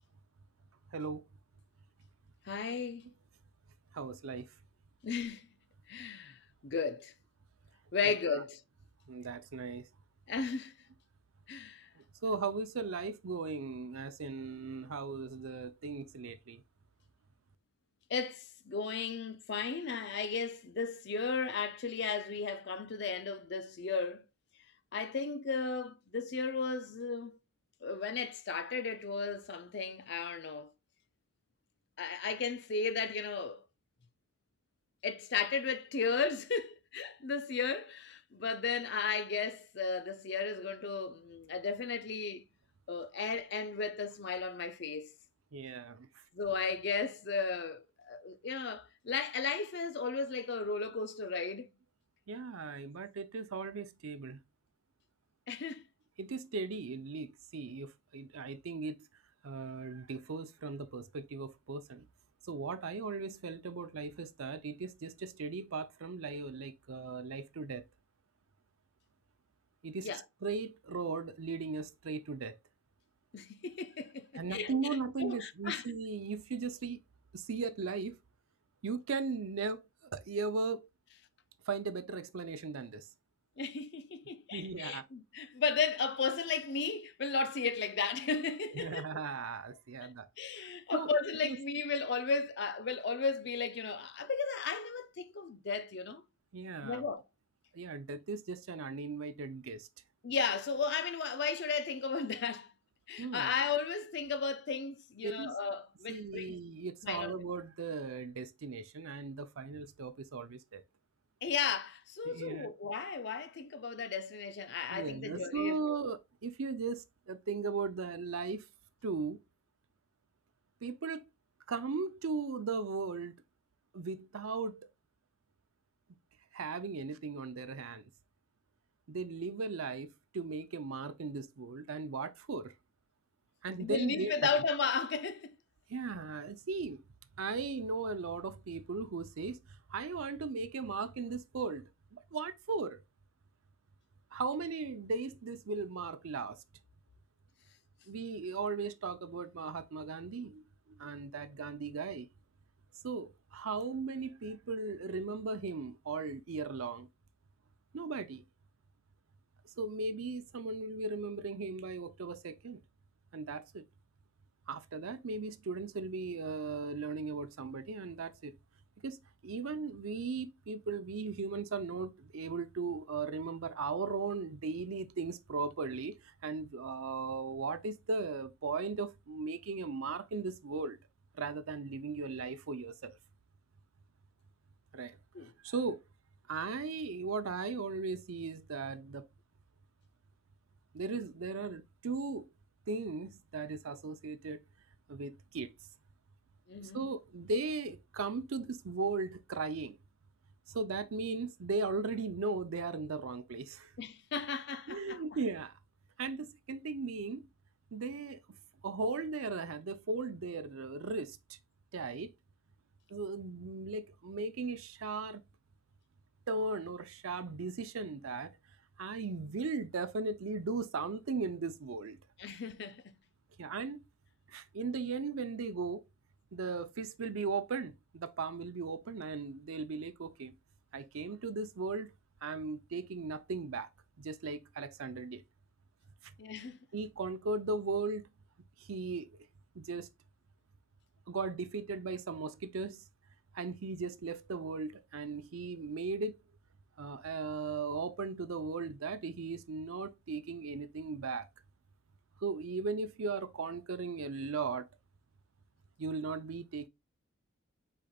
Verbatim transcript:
Hello, Hi. how's life? Good. Very Yeah, good. that's nice. So, how is your life going? As in, how is the things lately? It's going fine. I, I guess this year, actually, as we have come to the end of this year, I think uh, this year was, uh, when it started, it was something, I don't know. I, I can say that, you know, it started with tears this year, but then I guess uh, this year is going to mm, uh, definitely uh, end, end with a smile on my face. Yeah, So I guess uh, uh, you know, li- life is always like a roller coaster ride. yeah, but it is always stable. It is steady. It leaks. See, if it, I think it uh, differs from the perspective of a person. So, what I always felt about life is that it is just a steady path from life, like uh, life to death. It is a Yeah. straight road leading us straight to death. And nothing more, nothing less. You see, if you just see, see at life, you can never ever find a better explanation than this. Yeah. But then a person like me will not see it like that. Yes, yeah. That. A So person like yes, me will always uh, will always be like, you know uh, because I, I never think of death, you know yeah, never. yeah. Death is just an uninvited guest. Yeah, so I mean, why, why should I think about that? Hmm. I, I always think about things, you It know is uh, which brings see, it's smile all on. about the destination, and the final stop is always death. Yeah. So Yeah. so why why think about the destination? I, I think the Yeah. journey is good. So if you just uh, think about the life too, people come to the world without having anything on their hands. They live a life to make a mark in this world, and what for? And They then live they die. without a mark. Yeah, see, I know a lot of people who says, I want to make a mark in this world. But what for? How many days this will mark last? We always talk about Mahatma Gandhi and that Gandhi guy. So, how many people remember him all year long? Nobody. So, maybe someone will be remembering him by October second, and that's it. After that, maybe students will be uh, learning about somebody, and that's it. Because even we people, we humans are not able to uh, remember our own daily things properly. And uh, what is the point of making a mark in this world rather than living your life for yourself? Right. So I what I always see is that the there is there are two things that is associated with kids. Hmm. So they come to this world crying. So that means they already know they are in the wrong place. Yeah. And the second thing being, they f- hold their hand, they fold their uh, wrist tight, so, mm, like making a sharp turn or sharp decision that I will definitely do something in this world. Yeah, and in the end, when they go, the fist will be open, the palm will be open, and they'll be like, okay, I came to this world, I'm taking nothing back, just like Alexander did. Yeah. He conquered the world, he just got defeated by some mosquitoes, and he just left the world, and he made it uh, uh, open to the world that he is not taking anything back. So even if you are conquering a lot, you will not be taking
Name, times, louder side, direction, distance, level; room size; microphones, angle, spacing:
voice 1, 0.9-1.2 3.9-4.5 8.0-8.4 9.1-9.9 12.0-16.6 45.5-46.1 52.3-54.4 56.2-59.0 59.4-62.1 62.5-67.8 69.8-72.6 74.3-77.0 77.3-78.2 78.8-79.8 80.1-80.9 81.7-83.1 84.5-85.1 88.7-90.3 90.9-91.1 91.4-91.6 96.5-97.1 97.7-99.9 103.2-103.5 105.2-105.5 106.1-110.8 112.3-112.7 114.9-118.6 119.0-119.4 120.8-121.2 121.7-123.3 123.9-124.9 126.5-128.0 129.1-130.1 130.3-132.7 133.6-134.6 135.9-137.0 137.4-139.6 139.9-141.8 142.1-143.0 144.3-146.6 148.1-150.6 151.0-152.3 153.0-157.1 157.9-158.4 159.8-162.8 163.3-163.8 164.7-168.5 169.0-176.2 176.4-181.0 181.3-183.2 184.9-185.2 185.6-186.0 186.5-189.2 190.9-192.5 192.9-194.6 195.1-195.7 196.8-200.0 200.7-203.9 204.9-205.7 206.2-207.5 207.9-208.4 208.8-211.6 211.9-212.3 213.1-215.4 216.5-218.5 219.0-222.2 223.6-224.0 224.5-226.0 226.5-230.5 230.9-232.1 232.4-233.9 234.2-235.4 236.2-236.3 236.9-238.3 238.8-239.3 239.8-240.1 241.3-243.0 243.5-246.4 247.0-251.5 252.4-254.9 256.0-256.9, right 4 dB, 90° right, 0.6 m, -37 dB
voice 2, 2.5-3.0 5.0-5.5 5.9-7.1 7.9-8.6 10.3-10.7 11.5-11.9 18.1-24.2 24.9-27.4 27.8-30.7 32.0-33.6 35.0-42.4 42.9-45.1 46.3-51.7 55.5-55.8 70.0-70.2 73.3-74.7 75.2-75.8 83.6-89.0 90.0-90.1 90.4-96.2 96.8-97.2 100.2-102.7 103.1-106.6 107.0-107.3 111.4-116.0 133.8-135.6 185.3-185.5 196.7-197.0 204.0-205.2 222.4-223.0 236.4-236.8, left 5 dB, 55° left, 0.5 m, -35 dB
5.1 x 4.3 x 2.3 m
head